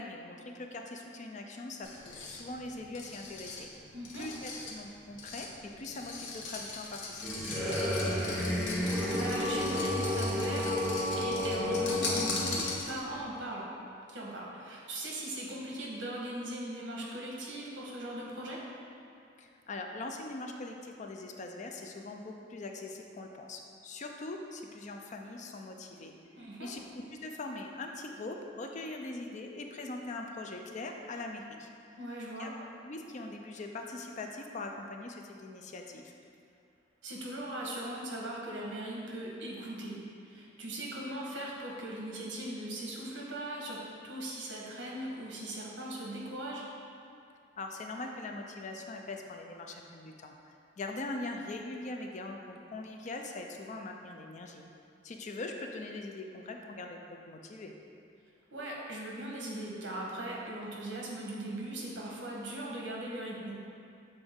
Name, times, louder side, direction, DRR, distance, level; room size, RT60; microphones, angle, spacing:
voice 1, 0.0-3.7 4.1-7.4 19.4-26.1 26.6-26.8 27.2-31.7 32.4-32.5 32.9-36.1 47.6-54.7 55.0-57.7, left 2 dB, 40° left, 3 dB, 0.4 m, -42 dB
sound 1, 1.8-13.2, left 3 dB, 70° left, 0.9 m, -40 dB
voice 2, 3.9-4.3 9.1-10.7 11.2-13.7 14.1-18.6 26.4-26.7 32.0-32.5 37.0-40.0 40.2-46.6 58.5-63.6, right 1 dB, 70° right, -3 dB, 1.2 m, -39 dB
sound 2, 7.2-12.7, left 1 dB, ahead, 0.9 m, -31 dB
7.0 x 4.0 x 3.6 m, 2.6 s
head